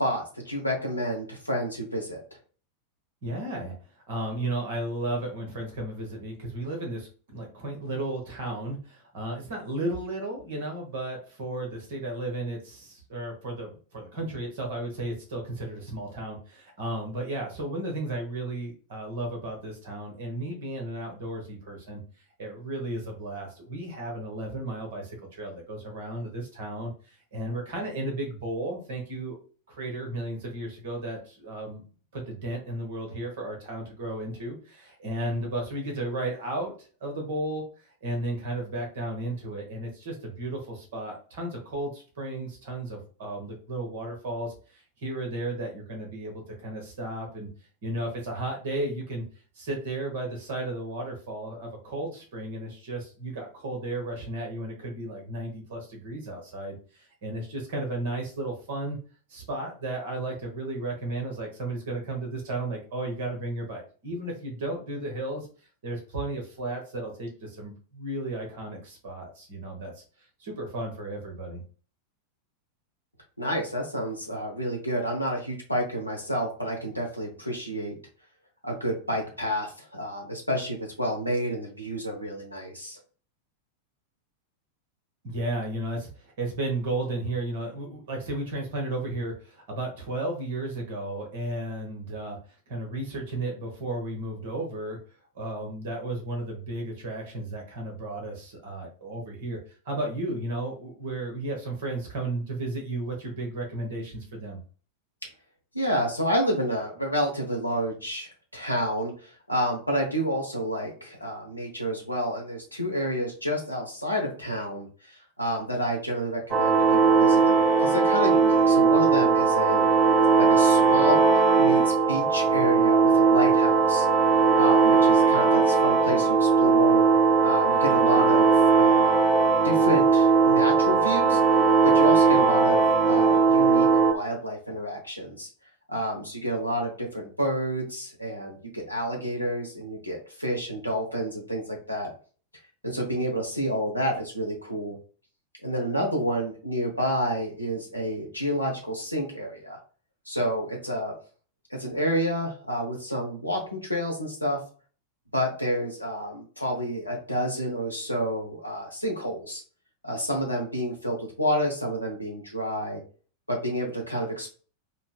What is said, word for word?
spots that you recommend to friends who visit? Yeah. Um, you know, I love it when friends come and visit me because we live in this like quaint little town. Uh, it's not little, little, you know, but for the state I live in, it's or for the for the country itself, I would say it's still considered a small town. Um, but yeah, so one of the things I really uh, love about this town, and me being an outdoorsy person, it really is a blast. We have an eleven mile bicycle trail that goes around this town, and we're kind of in a big bowl. Thank you, Creator, millions of years ago that um, put the dent in the world here for our town to grow into. And but so we get to ride out of the bowl and then kind of back down into it. And it's just a beautiful spot. Tons of cold springs, tons of um, the little waterfalls here or there that you're going to be able to kind of stop. And, you know, if it's a hot day, you can sit there by the side of the waterfall of a cold spring, and it's just, you got cold air rushing at you, and it could be like ninety plus degrees outside. And it's just kind of a nice little fun spot that I like to really recommend. It's like somebody's going to come to this town, like, oh, you got to bring your bike. Even if you don't do the hills, there's plenty of flats that'll take you to some really iconic spots, you know, that's super fun for everybody. Nice. That sounds uh, really good. I'm not a huge biker myself, but I can definitely appreciate a good bike path, uh, especially if it's well made and the views are really nice. Yeah, you know, it's it's been golden here. You know, w- w- like I said, we transplanted over here about twelve years ago, and uh, kind of researching it before we moved over. Um, that was one of the big attractions that kind of brought us uh, over here. How about you? You know, where you have some friends coming to visit you, what's your big recommendations for them? Yeah, so I live in a, a relatively large town, um, but I do also like uh, nature as well. And there's two areas just outside of town um, that I generally recommend to people visiting because they're kind of unique. So one of them is a like a swamp meets beach area with a lighthouse, um, which is kind of this fun place to explore. Um, you get a lot of uh, different natural views, but you also get a lot of uh, unique wildlife interactions. Um, so you get a lot of different birds, and you get alligators, and you get fish and dolphins and things like that. And so being able to see all of that is really cool. And then another one nearby is a geological sink area. So it's a it's an area uh, with some walking trails and stuff, but there's um, probably a dozen or so uh, sinkholes. Uh, some of them being filled with water, some of them being dry. But being able to kind of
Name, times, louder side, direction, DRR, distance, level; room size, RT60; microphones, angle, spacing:
voice 1, 0.0-2.2 73.4-78.0 78.6-83.0 105.7-119.9 120.4-124.1 124.5-127.0 127.4-128.5 128.7-129.2 129.6-135.5 135.9-142.1 142.8-145.0 145.6-149.8 150.3-151.2 151.7-154.6 155.3-159.6 160.0-163.0 163.5-164.5, equal, 90° left, 0 dB, 0.7 m, -29 dB
voice 2, 3.2-3.7 4.1-22.0 22.4-29.4 29.7-31.8 32.1-36.7 37.0-47.5 47.8-49.2 49.5-59.0 59.3-65.5 65.8-70.0 70.4-71.6 85.2-92.4 92.7-95.0 95.3-104.6, right 2 dB, 55° right, 2 dB, 1.0 m, -34 dB
sound 1, 116.5-134.1, right 5 dB, 20° right, 0.5 m, -19 dB
5.3 x 2.0 x 2.3 m, 0.40 s
figure-of-eight pair, 90°, 0 cm